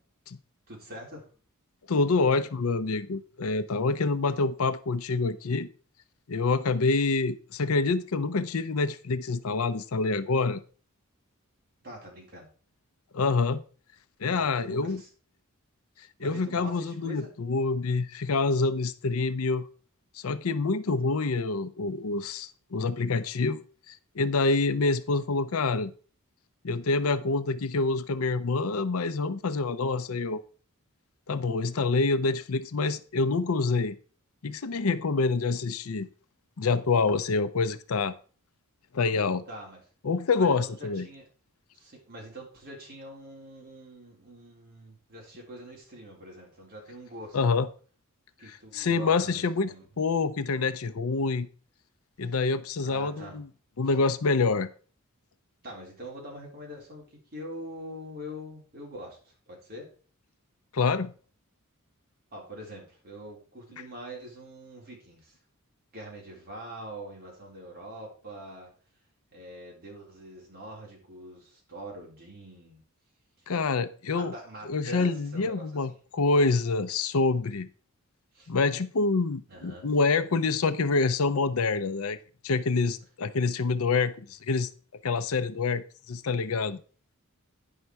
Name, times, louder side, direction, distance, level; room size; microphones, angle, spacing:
voice 1, 0.7-1.3 11.8-12.5 14.3-15.1 16.2-17.3 39.5-39.8 40.4-41.3 41.7-47.4 48.4-49.9 52.8-53.4 53.8-54.0 55.6-59.9 62.3-65.4 65.9-68.7 69.3-72.8 73.4-73.5 74.1-75.8 78.3-78.5 79.5-79.9, equal, 45° right, 3.4 m, -44 dB
voice 2, 1.9-5.7 6.3-10.6 13.1-13.6 14.2-15.0 16.2-19.6 20.1-23.6 23.9-25.9 26.6-30.4 31.3-33.9 34.4-36.1 36.6-38.2 38.9-39.4 40.0-41.1 47.3-47.7 48.7-51.5 52.2-53.5 53.8-54.7 60.7-61.1 73.5-74.3 74.7-77.7 78.5-82.2 82.4-84.7 85.0-86.8, left 3 dB, 70° left, 0.6 m, -26 dB
10.0 x 5.5 x 4.6 m
head